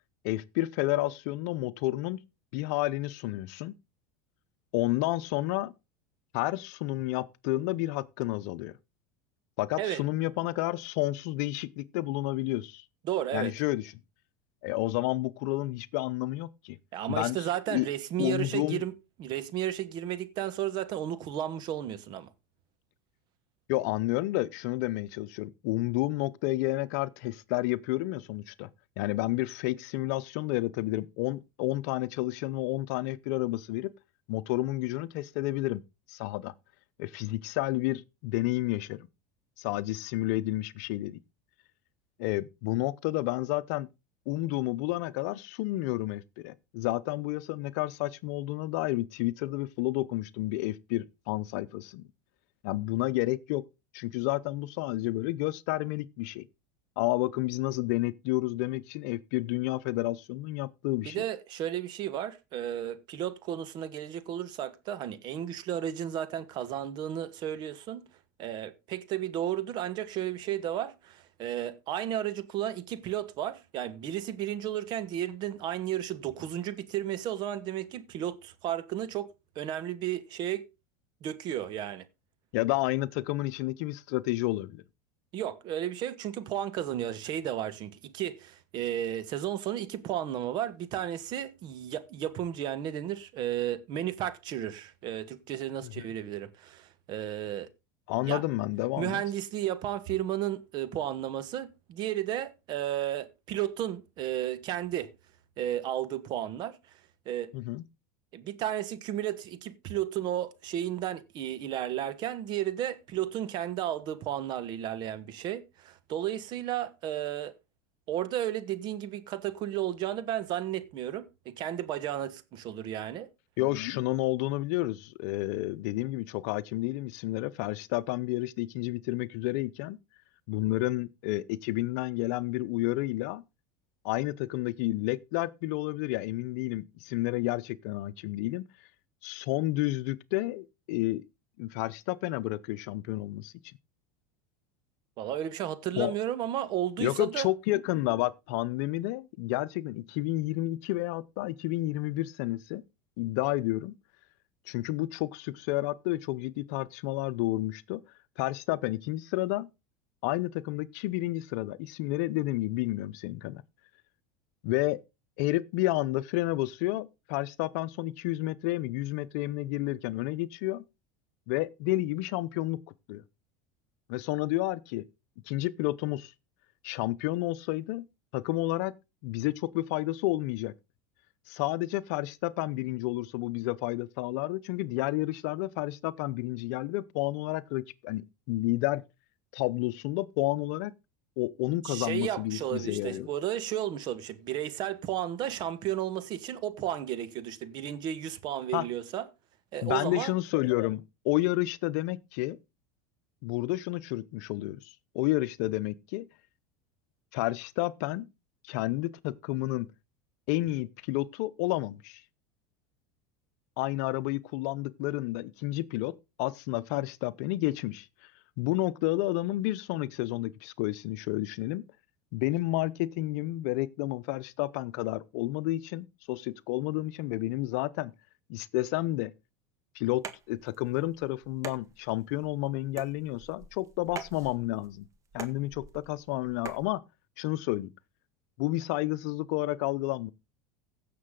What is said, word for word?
F bir Federasyonu'na motorunun bir halini sunuyorsun. Ondan sonra her sunum yaptığında bir hakkın azalıyor. Fakat Evet. sunum yapana kadar sonsuz değişiklikte bulunabiliyorsun. Doğru, Yani evet. şöyle düşün. E, o zaman bu kuralın hiçbir anlamı yok ki. E ama işte Ben zaten u- resmi yarışa gir umduğum resmi yarışa girmedikten sonra zaten onu kullanmış olmuyorsun ama. Yo, anlıyorum da şunu demeye çalışıyorum. Umduğum noktaya gelene kadar testler yapıyorum ya sonuçta. Yani ben bir fake simülasyon da yaratabilirim. on on tane çalışanıma on tane F bir arabası verip motorumun gücünü test edebilirim sahada. Ve fiziksel bir deneyim yaşarım. Sadece simüle edilmiş bir şey de değil. E, bu noktada ben zaten umduğumu bulana kadar sunmuyorum F bire. Zaten bu yasanın ne kadar saçma olduğuna dair bir Twitter'da bir flood okumuştum bir F bir fan sayfasında. Yani buna gerek yok. Çünkü zaten bu sadece böyle göstermelik bir şey. Aa, bakın biz nasıl denetliyoruz demek için F bir Dünya Federasyonu'nun yaptığı bir Bir şey. de şöyle bir şey var. Ee, pilot konusuna gelecek olursak da hani en güçlü aracın zaten kazandığını söylüyorsun. Ee, pek tabii doğrudur ancak şöyle bir şey de var. Ee, aynı aracı kullanan iki pilot var. Yani birisi birinci olurken diğerinin aynı yarışı dokuzuncu bitirmesi o zaman demek ki pilot farkını çok önemli bir şeye döküyor yani. Ya da aynı takımın içindeki bir strateji olabilir. Yok öyle bir şey yok çünkü puan kazanıyor. Şey de var çünkü iki e, sezon sonu iki puanlama var. Bir tanesi ya- yapımcı yani ne denir? E, manufacturer. E, Türkçesi Hı nasıl hı. çevirebilirim? E, ya Anladım, ben devam et. mühendisliği yapan firmanın e, puanlaması. Diğeri de e, pilotun e, kendi e, aldığı puanlar. E, Hı hı. bir tanesi kümülatif iki pilotun o şeyinden i- ilerlerken diğeri de pilotun kendi aldığı puanlarla ilerleyen bir şey. Dolayısıyla e, orada öyle dediğin gibi katakulli olacağını ben zannetmiyorum. E, kendi bacağına sıkmış olur yani. Yo, şunun olduğunu biliyoruz. Ee, dediğim gibi çok hakim değilim isimlere. Verstappen bir yarışta ikinci bitirmek üzereyken bunların e, ekibinden gelen bir uyarıyla aynı takımdaki Leclerc bile olabilir ya, emin değilim. İsimlere gerçekten hakim değilim. Son düzlükte e, Verstappen'e bırakıyor şampiyon olması için. Valla öyle bir şey O hatırlamıyorum ama Yok olduysa yok, da çok yakında, bak, pandemide gerçekten iki bin yirmi iki veya hatta iki bin yirmi bir senesi iddia ediyorum. Çünkü bu çok sükse yarattı ve çok ciddi tartışmalar doğurmuştu. Verstappen ikinci sırada, aynı takımdaki kişi birinci sırada. İsimleri dediğim gibi bilmiyorum senin kadar. Ve herif bir anda frene basıyor. Verstappen son iki yüz metreye mi yüz metreye mi ne girilirken öne geçiyor. Ve deli gibi şampiyonluk kutluyor. Ve sonra diyorlar ki ikinci pilotumuz şampiyon olsaydı takım olarak bize çok bir faydası olmayacak. Sadece Verstappen birinci olursa bu bize fayda sağlardı. Çünkü diğer yarışlarda Verstappen birinci geldi ve puan olarak rakip, hani lider tablosunda puan olarak o, onun şey kazanması yapmış bi- olabilir bize işte yarıyor. bu arada şey olmuş olabilir işte bireysel puanda şampiyon olması için o puan gerekiyordu işte birinciye yüz puan Ha, veriliyorsa e, o ben de zaman şunu söylüyorum. O yarışta demek ki burada şunu çürütmüş oluyoruz. O yarışta demek ki Verstappen kendi takımının en iyi pilotu olamamış. Aynı arabayı kullandıklarında ikinci pilot aslında Verstappen'i geçmiş. Bu noktada da adamın bir sonraki sezondaki psikolojisini şöyle düşünelim. Benim marketingim ve reklamım Verstappen kadar olmadığı için, sosyetik olmadığım için ve benim zaten istesem de pilot e, takımlarım tarafından şampiyon olmam engelleniyorsa çok da basmamam lazım. Kendimi çok da kasmamam lazım. Ama şunu söyleyeyim. Bu bir saygısızlık olarak algılanmıyor.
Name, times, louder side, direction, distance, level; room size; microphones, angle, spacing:
voice 1, 0.2-2.2 2.5-3.7 4.7-5.7 6.3-8.7 9.6-12.8 13.3-13.8 14.6-16.8 17.1-17.9 18.2-18.8 23.7-28.7 29.0-33.9 34.3-35.8 36.1-36.5 37.0-39.1 39.6-41.2 42.2-43.9 44.3-52.0 52.6-53.6 53.9-56.5 57.0-61.2 82.5-84.8 95.8-96.0 98.1-99.2 107.5-107.8 123.6-130.0 130.5-133.4 134.0-138.6 139.2-141.2 141.6-143.5 146.0-146.1 147.0-152.8 153.2-153.9 154.7-158.0 158.4-159.7 160.2-163.6 164.6-165.0 165.4-170.8 171.5-172.8 173.1-173.2 174.1-175.1 175.5-176.3 176.8-178.1 178.3-178.9 179.2-180.7 181.5-189.0 189.5-190.9 191.4-193.3 198.7-198.8 199.8-202.6 203.4-206.3 207.3-208.3 208.6-209.9 210.5-212.2 213.8-218.1 218.6-221.8 222.3-228.1 228.5-229.3 230.0-235.1 235.3-237.0 237.4-237.9 238.6-240.3, left 18 dB, 70° left, 0.7 m, -30 dB
voice 2, 13.0-13.5 16.9-18.9 19.2-22.3 61.0-68.1 68.4-80.6 81.2-82.1 85.3-97.7 98.3-98.4 99.0-105.1 105.6-106.8 107.2-107.5 108.3-117.5 118.1-123.3 145.2-147.5 191.8-199.2 199.7-200.4, right 11 dB, 50° right, 1.3 m, -33 dB
sound 1, 230.1-236.9, right 7 dB, 35° right, 1.5 m, -45 dB
16.0 x 6.8 x 3.8 m
hypercardioid pair, 100°, 9 cm